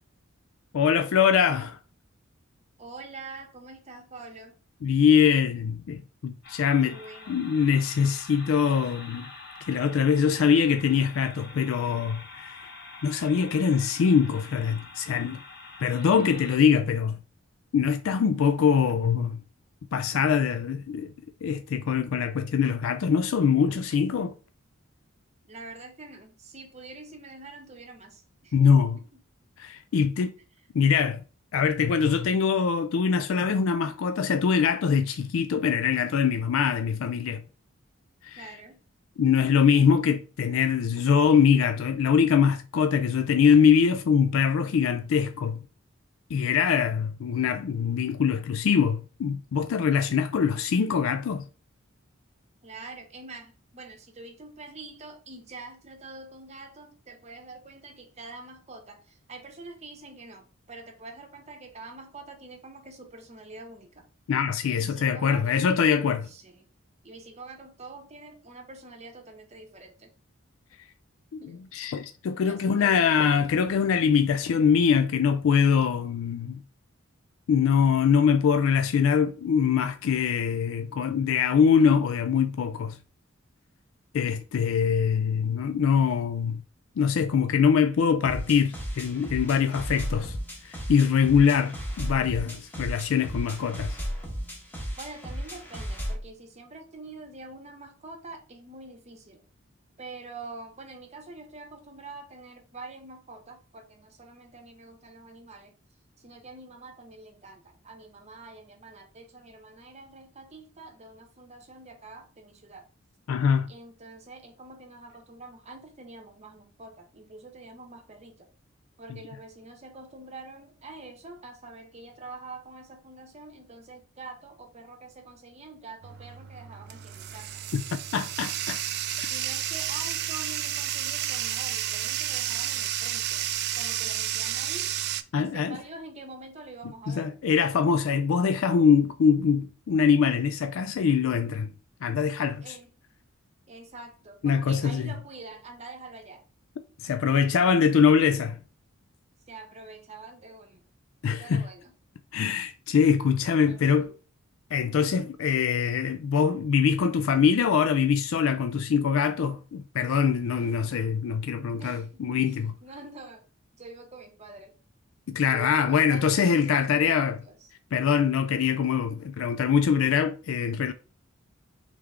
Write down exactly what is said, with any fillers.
Hola Flora, Hola, ¿cómo estás, Pablo? bien, escuchame, Qué bueno. necesito que la otra vez yo sabía que tenías gatos, pero no sabía que eran cinco, Flora. O sea, perdón que te lo diga, pero ¿no estás un poco pasada de- este, con, con la cuestión de los gatos? ¿No son muchos cinco? La verdad es que no. Si pudiera y si me dejaran, tuviera más. No. Y te, mirá, a ver, te cuento, yo tengo, tuve una sola vez una mascota, o sea, tuve gatos de chiquito, pero era el gato de mi mamá, de mi familia. Claro. No es lo mismo que tener yo mi gato. La única mascota que yo he tenido en mi vida fue un perro gigantesco y era una- un vínculo exclusivo. ¿Vos te relacionás con los cinco gatos? Claro. Es más, bueno, si tuviste un perrito y ya has tratado con gatos, te puedes dar cuenta que cada mascota, hay personas que dicen que no, pero te puedes dar cuenta que cada mascota tiene como que su personalidad única. No, sí, Y eso mis estoy de cinco acuerdo, eso gatos, estoy de acuerdo. sí. Y mis cinco gatos todos tienen una personalidad totalmente diferente. Yo creo que es Así que una, creo que es una limitación mía que no puedo. mm, No, no me puedo relacionar más que con- de a uno o de a muy pocos. Este, no, no, no sé, es como que no me puedo partir en, en varios afectos y regular varias relaciones con mascotas. bueno, también depende, porque si siempre has tenido de a una mascota es muy difícil. Pero bueno, en mi caso yo estoy acostumbrada a tener varias mascotas, porque no solamente a mí me gustan los animales, sino que a mi mamá también le encantan. A mi mamá y a mi hermana. De hecho, mi hermana era rescatista de una fundación de acá, de mi ciudad. Ajá. Entonces es como que nos acostumbramos. Antes teníamos más mascotas, incluso teníamos más perritos, porque los vecinos se acostumbraron a eso, a saber que ella trabajaba con esa fundación, entonces gato o perro que se conseguían, gato o perro que dejaban aquí en mi casa. Y no es que, ay, Tommy me conseguí esto, no, literalmente lo dejaban en el frente, como que lo metían ahí y Ah, sepa ah, Dios en qué momento lo íbamos o a ver. sea, era famosa. eh, Vos dejás un, un- un animal en esa casa y lo entran. Anda, déjalos. Eh, exacto, Una como que cosa ahí así. lo cuidan, anda, déjalo allá. Se aprovechaban de tu nobleza. Se aprovechaban de uno. Pero bueno, Che, escúchame, entonces pero entonces, eh, ¿vos vivís con tu familia o ahora vivís sola con tus cinco gatos? Perdón, no, no sé, no quiero preguntar muy íntimo. no, no, yo vivo con mis padres. Claro, Vivo ah, con mis bueno, padres entonces y el mis ta- cinco tarea, gatitos. perdón, no quería como preguntar mucho, pero era eh, en relación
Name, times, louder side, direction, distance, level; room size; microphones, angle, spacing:
voice 1, 0.7-1.8 4.8-7.0 7.3-9.3 9.7-12.7 13.0-15.4 15.8-17.2 17.7-19.4 19.9-21.1 21.4-24.3 28.5-29.0 29.6-30.3 30.7-31.2 31.5-37.4 38.2-38.5 39.2-45.6 46.3-51.4 64.3-66.3 71.3-76.6 77.5-83.0 84.1-86.6 87.0-90.4 90.6-94.0 113.3-113.7 127.7-127.8 128.1-128.8 129.2-129.3 135.3-135.8 137.1-141.7 142.0-142.6 144.4-145.1 147.0-148.6 151.2-151.6 152.3-154.1 154.7-162.7 165.3-167.4 167.9-170.9, left 7 dB, 75° left, 0.3 m, -23 dB
voice 2, 2.8-4.6 6.8-7.4 25.4-28.6 38.4-38.8 52.6-64.1 64.7-65.6 66.3-66.7 67.0-70.1 71.4-71.6 72.5-73.2 95.0-99.4 100.0-105.7 106.2-112.9 113.7-118.5 119.0-127.6 129.3-133.4 133.7-134.9 135.4-137.4 142.6-142.9 143.7-146.4 149.5-150.8 151.4-151.9 153.4-154.1 161.8-163.4 163.7-164.7 165.5-167.7, right 3 dB, 35° right, 0.8 m, -45 dB
sound 1, 6.4-16.6, left 3 dB, 50° left, 0.8 m, -46 dB
sound 2, 88.2-96.2, equal, 10° left, 1.0 m, -35 dB
Bathtub (filling or washing), 126.0-135.2, right 11 dB, 55° right, 0.3 m, -31 dB
3.5 x 3.3 x 3.5 m
head